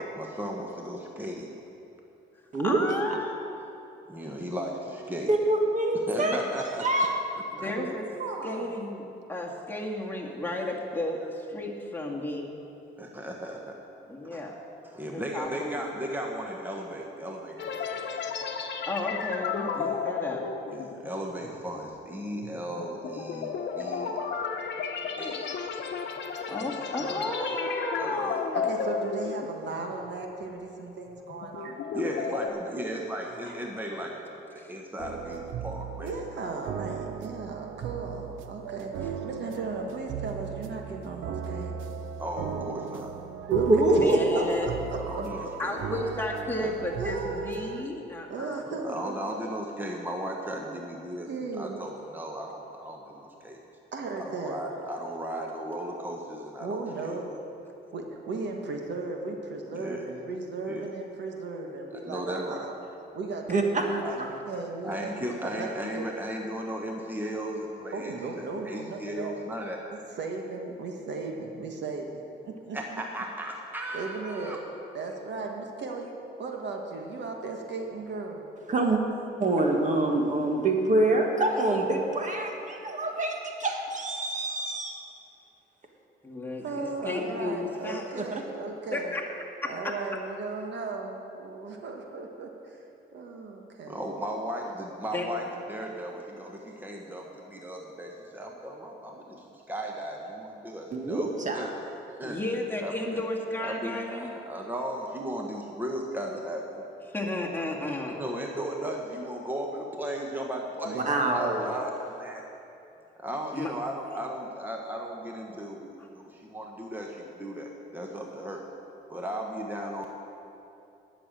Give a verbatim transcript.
My son wants to go skating. Ah. You know, he likes to skate. There's a skating, a skating rink right up the street from me. Yeah. Yeah, they got, they got, they got one in Elevate, Elevate. Oh, okay. Look that up. Yeah, Elevate Funds. E L E V A. Oh, oh. Okay, so do they have a lot of activities and things going on? Yeah, it's like, yeah, it's like, it's made like the inside of the park. Right? Yeah, right. Yeah, cool. Okay. Mister Ventura, please tell us you're not getting on those games. Oh, of course not. I wish I could, but just me. No. I don't, I don't do no skating. My wife tried to give me this. Mm. I told her, no, I don't, I don't do no skating. I heard I that. Ride, I don't ride no roller coasters, and I don't oh, no. We, we in preserve. We preserve yeah. and preserving yeah. and preserving. I know that right. We got to I ain't kill, I ain't, I ain't, I ain't doing no M C Ls, oh, no, no, A C Ls, none of that. We saving, we saving, we saving. That's right, Miss Kelly. What about you? You out there skating, girl? Come on, um, um, Big Prayer. Come on, Big Prayer. Let's oh, skate you. Okay. All right, we don't know. Okay. Oh, my wife, my they, wife is there, there when she go, she came up to me the other day. She said, I'm going to do some skydiving. You want to do it? No. Child. Yeah, that indoor skydiving. I know, you want to do some real skydiving. No indoor nothing. You want to go up in a plane, jump out the plane. Wow. I don't, you know, I don't, I don't, I, I don't get into. If she want to do that, she can do that. That's up to her. But I'll be down on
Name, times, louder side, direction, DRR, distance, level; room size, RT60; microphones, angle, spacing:
voice 1, 0.0-1.5 4.1-5.3 6.1-7.1 7.6-7.7 13.0-13.8 14.3-14.4 14.8-18.4 19.8-20.0 20.7-24.2 25.2-25.4 26.6-27.6 28.0-28.4 31.9-34.2 34.5-36.1 42.2-43.1 45.0-46.1 46.5-46.7 48.7-53.6 54.2-57.2 59.7-60.0 60.7-60.8 62.1-62.7 64.0-64.2 64.8-69.8 72.7-74.6 93.8-101.7 102.2-102.4 102.8-103.2 103.6-106.9 108.2-112.5 113.2-118.6 119.1-120.1, equal, 10° right, 0 dB, 1.2 m, -36 dB
voice 2, 2.6-3.4 6.2-6.4 7.5-8.1 8.4-9.0 9.3-12.5 14.1-14.5 15.1-15.9 18.9-20.6 26.5-28.8 34.6-34.7 43.9-44.7 45.6-48.6 86.2-88.0 88.9-89.2 95.1-95.3 102.2-104.3 107.1-108.2 113.5-113.7, left 2 dB, 10° left, -2 dB, 1.9 m, -33 dB
voice 3, 5.3-6.4 6.8-7.2 43.5-44.4 63.5-64.0 78.7-79.0 79.4-84.9 88.2-88.4 100.9-101.7 110.9-111.6, right 2 dB, 40° right, 2 dB, 1.6 m, -25 dB
voice 4, 8.2-8.7 28.5-31.7 32.2-32.4 33.4-33.5 36.0-41.7 43.6-45.2 47.0-47.9 48.3-49.2 51.3-51.9 53.9-54.6 56.6-57.4 57.9-62.7 63.1-65.2 65.4-66.0 67.9-69.4 69.9-72.8 73.9-74.6 74.9-76.1 76.4-78.4 86.6-89.2 89.6-92.8 93.1-94.0, right 3 dB, 65° right, 2 dB, 1.4 m, -36 dB
sound 1, 17.6-30.1 30.4-30.7 31.2-32.5, left 6 dB, 65° left, 1.0 m, -33 dB
sound 2, 35.0-47.9, right 8 dB, 80° right, 0.6 m, -37 dB
11.0 x 6.8 x 8.9 m, 2.8 s
cardioid pair, 90°, 20 cm